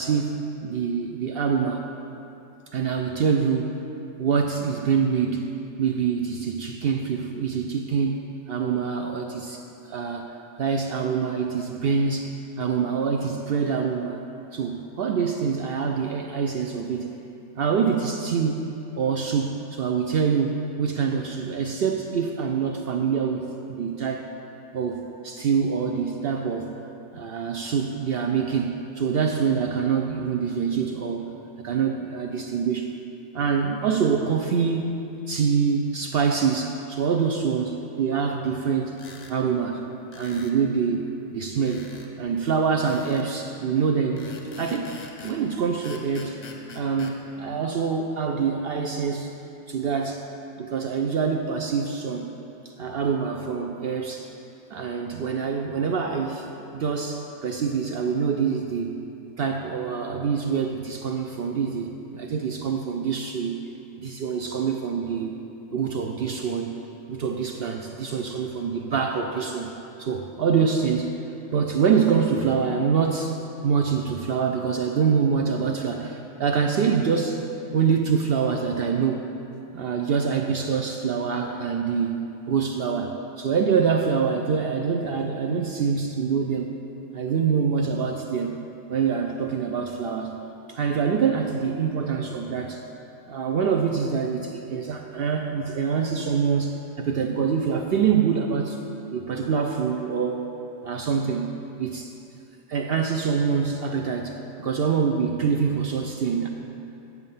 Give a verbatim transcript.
sit the, the aroma, and I will tell you what is being made. Maybe it is a chicken flavor, it's a chicken aroma, or it is uh, rice aroma, it is beans aroma, or it is bread aroma. So all these things I have the essence of it. And if it is stew or soup, so I will tell you which kind of soup, except if I'm not familiar with the type of stew or the type of uh, soup they are making. So that's when I cannot even differentiate, or I cannot uh, distinguish. And also coffee, tea, spices, so all those ones, they have different aromas and the way they, they smell. And flowers and herbs, you know them. I think when it comes to herbs, um, I also have the access to that, because I usually perceive some uh, aroma from herbs, and when I, whenever I just perceive this, I will know this is the type, or uh, this is where it is coming from. This is the, I think it's coming from this tree. This one is coming from the root of this one, root of this plant. This one is coming from the bark of this one. So all those things. But when it comes to flower, I'm not much into flower because I don't know much about flower. I can say just only two flowers that I know, uh, just hibiscus flower and the rose flower. So any other flower, I don't, I don't, I, I don't seem to know them. I don't know much about them when you are talking about flowers. And if you are looking at the importance of that, uh, one of it is that it, it enhances someone's appetite, because if you are feeling good about a particular food or uh, something, it enhances someone's appetite, because someone will be craving for such thing.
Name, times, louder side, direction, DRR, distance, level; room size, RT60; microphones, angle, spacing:
voice 1, 0.0-1.8 2.7-3.7 4.2-5.5 5.8-9.6 9.8-10.3 10.6-12.3 12.6-14.3 14.5-17.1 17.6-18.7 19.0-24.3 24.7-26.8 27.1-31.3 31.6-32.9 33.3-35.0 35.3-38.9 39.3-39.8 40.2-41.9 42.2-44.3 44.6-44.9 45.2-46.4 46.7-49.3 49.7-50.2 50.6-52.3 52.8-54.3 54.7-56.4 56.7-59.0 59.4-63.6 64.0-65.4 65.7-66.8 67.1-69.7 70.0-71.1 71.5-73.4 73.6-77.4 77.7-79.3 79.7-86.7 87.1-88.6 88.9-90.3 90.7-92.8 93.3-98.8 99.1-100.5 100.8-101.5 101.8-102.1 102.7-106.5, right 6 dB, 65° right, 3 dB, 0.6 m, -25 dB
sound 1, 38.9-39.4 40.1-40.6 41.6-42.1 42.8-43.3 44.2-45.4 45.8-47.2, left 3 dB, 40° left, 0.7 m, -43 dB
8.0 x 7.2 x 5.5 m, 2.7 s
omnidirectional pair, 1.4 m